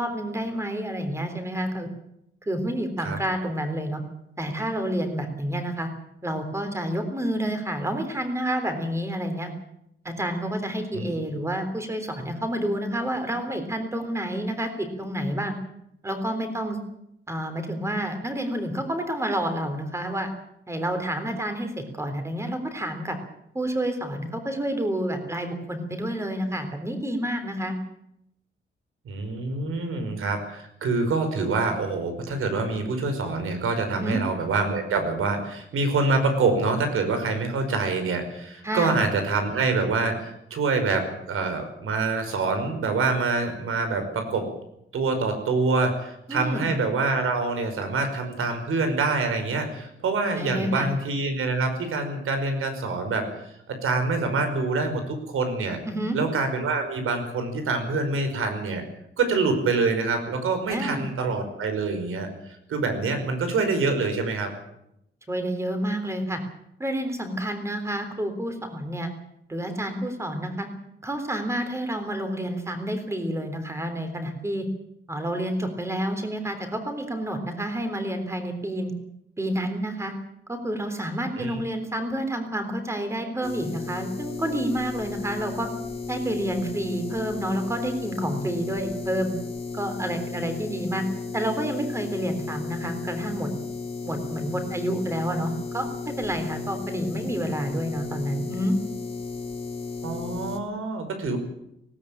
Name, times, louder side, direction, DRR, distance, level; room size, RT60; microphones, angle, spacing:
voice 1, 0.0-1.9 2.4-4.0 4.4-5.9 6.2-9.5 10.0-15.5 16.0-16.8 17.3-20.3 20.7-23.2 23.5-27.8 33.9-34.2 38.6-38.9 46.3-46.7 50.4-50.9 55.8-56.2 60.7-61.0 65.3-66.4 66.8-69.1 69.5-70.7 71.0-74.6 75.1-78.9 79.4-80.1 80.5-85.7 86.1-89.4 89.7-91.0 91.3-93.5 94.0-98.8, right 1 dB, 15° right, 7 dB, 3.5 m, -29 dB
voice 2, 29.1-44.5 44.9-53.3 53.7-55.8 56.1-58.8 59.2-64.5 81.4-81.6 100.0-101.4, right 3 dB, 85° right, 7 dB, 5.4 m, -26 dB
sound 1, 83.4-100.6, left 4 dB, 25° left, 3.1 m, -34 dB
19.0 x 17.5 x 8.8 m, 0.79 s
wide cardioid pair, 170°, 21 cm